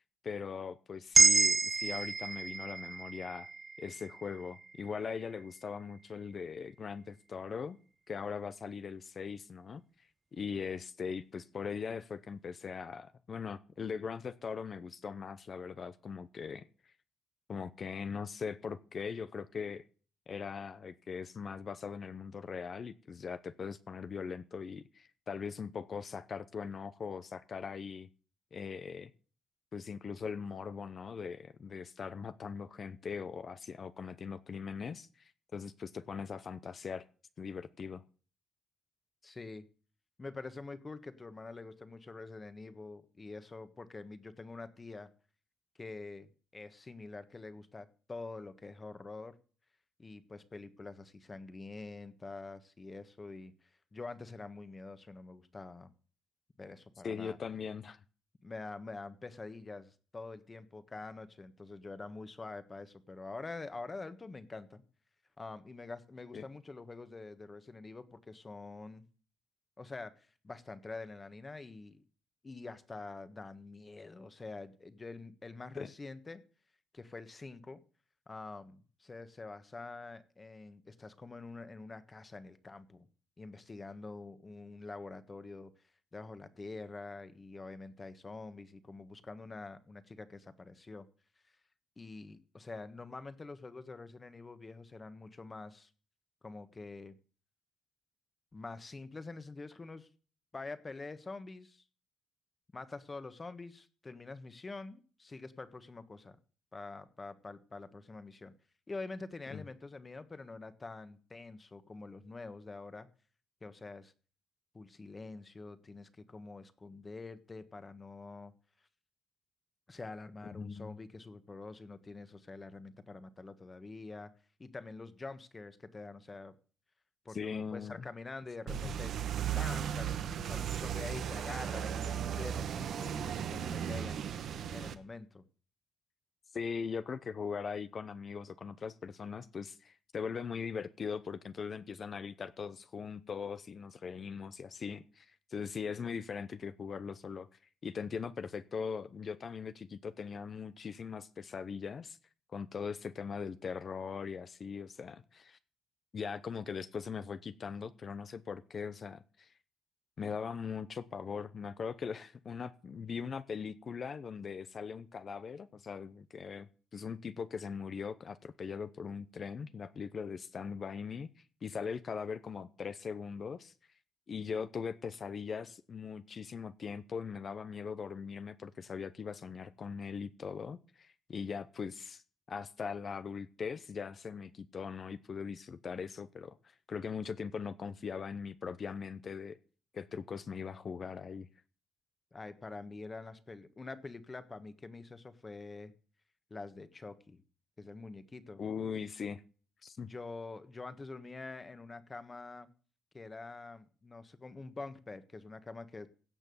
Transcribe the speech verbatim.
pero pues sí, sí, ahorita me vino a la memoria ese juego. Igual a ella le gustaba mucho el de Grand Theft Auto, que ahora va a salir el seis, ¿no? Y este, y pues por ella fue que empecé a, bueno, el de Grand Theft Auto me gustó más, la verdad, como que como que no sé por qué, yo creo que era de que es más basado en el mundo real y pues ya te puedes poner violento y tal vez un poco sacar tu enojo o sacar ahí eh, pues incluso el morbo, ¿no? De, de estar matando gente o, hacia, o cometiendo crímenes. Entonces pues te pones a fantasear, es divertido. Sí, me parece muy cool que a tu hermana le guste mucho Resident Evil y eso porque mi- yo tengo una tía que es similar, que le gusta todo lo que es horror y pues películas así sangrientas y eso y yo antes era muy miedoso y no me gustaba ver eso para Sí, yo nada. también. Me da- me dan pesadillas todo el tiempo, cada noche, entonces yo era muy suave para eso, pero ahora, ahora de adulto me encanta. Um, y me, gas- me gustan mucho los juegos de, de Resident Evil porque son, o sea, bastante adrenalina y, y hasta dan miedo. O sea, yo el, el más Sí. reciente, que fue el cinco, um, se, se basa en, estás como en una, en una casa en el campo, investigando un laboratorio debajo de la tierra y obviamente hay zombies y como buscando una, una chica que desapareció. Y, o sea, normalmente los juegos de Resident Evil viejos eran mucho más como que más simples en el sentido es que uno es- vaya a pelea de zombies, matas todos los zombies, terminas misión, sigues para la próxima cosa, para pa, pa- pa la próxima misión. Y obviamente tenía Mm. elementos de miedo, pero no era tan tenso como los nuevos de ahora, que o sea, es full silencio, tienes que como esconderte para no, o sea, alarmar un Mm. zombie que es súper poderoso y no tienes, o sea, la herramienta para matarlo todavía. Y también los jump scares que te dan, o sea, Sí. porque uno puede estar caminando y de repente, ¡pam! Sale un, sale un zombie ahí, te agarra y mueres y no te pegan en el momento. Sí, yo creo que jugar ahí con amigos o con otras personas, pues se vuelve muy divertido porque entonces empiezan a gritar todos juntos y nos reímos y así. Entonces sí, es muy diferente que jugarlo solo. Y te entiendo perfecto, yo también de chiquito tenía muchísimas pesadillas con todo este tema del terror y así, o sea, ya como que después se me fue quitando, pero no sé por qué, o sea. Me daba mucho pavor. Me acuerdo que una, vi una película donde sale un cadáver, o sea, que es un tipo que se murió atropellado por un tren, la película de Stand By Me, y sale el cadáver como tres segundos. Y yo tuve pesadillas muchísimo tiempo y me daba miedo dormirme porque sabía que iba a soñar con él y todo. Y ya pues hasta la adultez ya se me quitó, ¿no? Y pude disfrutar eso, pero creo que mucho tiempo no confiaba en mi propia mente de qué trucos me iba a jugar ahí. Ay, para mí eran las pel- una película para mí que me hizo eso fue las de Chucky, que es el muñequito. Uy, sí. Yo, yo antes dormía en una cama que era, no sé, como un bunk bed, que es una cama que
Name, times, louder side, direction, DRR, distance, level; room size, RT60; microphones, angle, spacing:
voice 1, 0.2-3.5 3.8-7.8 8.1-9.8 10.3-16.7 17.5-19.9 20.3-28.1 28.5-29.1 29.7-37.0 37.4-38.0 57.0-58.0 66.3-66.4 75.7-75.9 109.5-109.6 120.5-120.9 127.3-128.0 128.7-128.8 136.5-147.5 147.8-152.2 152.5-155.6 156.1-159.5 160.2-171.3 171.6-173.7 174.3-182.2 182.5-186.6 186.9-189.6 189.9-191.5 198.6-199.4 199.8-200.1, left 6 dB, 45° left, 13 dB, 0.8 m, -40 dB
sound 1, 1.1-5.4, right 4 dB, 30° right, 0.6 m, -29 dB
voice 2, 39.2-39.6 40.2-45.1 45.8-49.4 50.0-53.5 53.9-55.9 56.6-57.4 58.4-64.8 65.4-69.1 69.8-72.0 72.4-76.4 76.9-77.8 78.3-83.1 83.4-85.7 86.1-91.1 92.0-95.9 96.4-97.2 98.5-100.1 100.5-101.8 102.7-106.4 106.7-108.5 108.9-113.1 113.6-114.1 114.7-118.5 119.9-124.3 124.6-126.6 127.2-129.1 129.5-134.2 134.7-135.4 192.3-195.9 196.5-197.4 197.8-198.6 200.0-202.7 203.1-206.1, left 3 dB, 25° left, 12 dB, 1.4 m, -46 dB
sound 2, 128.7-134.9, right 9 dB, 70° right, 1.2 m, -36 dB
16.5 x 6.0 x 7.0 m, 0.39 s
cardioid pair, 90°, 0 cm